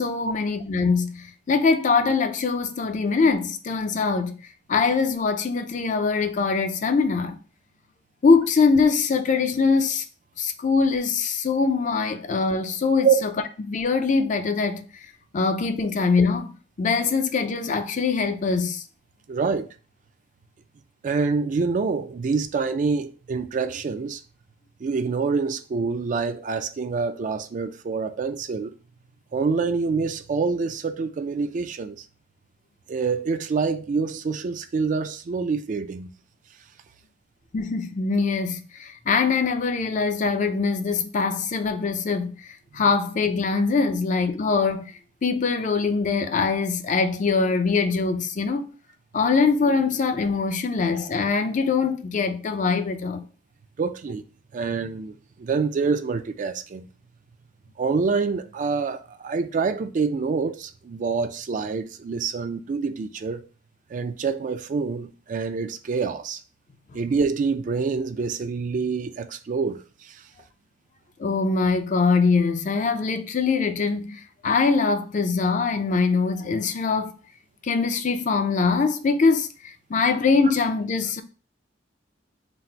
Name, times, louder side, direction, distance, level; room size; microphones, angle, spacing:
voice 1, 0.0-4.4 4.7-7.4 8.2-10.0 10.4-13.3 13.6-14.8 15.3-18.8 37.5-42.3 42.7-44.9 45.2-48.7 49.1-53.2 71.2-77.1 77.6-81.2, left 4 dB, 45° left, 0.4 m, -23 dB
voice 2, 19.3-19.7 21.0-24.2 24.8-28.7 29.3-32.1 32.9-36.1 42.7-42.8 53.8-54.2 54.5-56.9 57.8-63.4 63.9-66.4 66.9-70.2, right 5 dB, 45° right, 0.3 m, -26 dB
4.0 x 2.0 x 4.4 m
head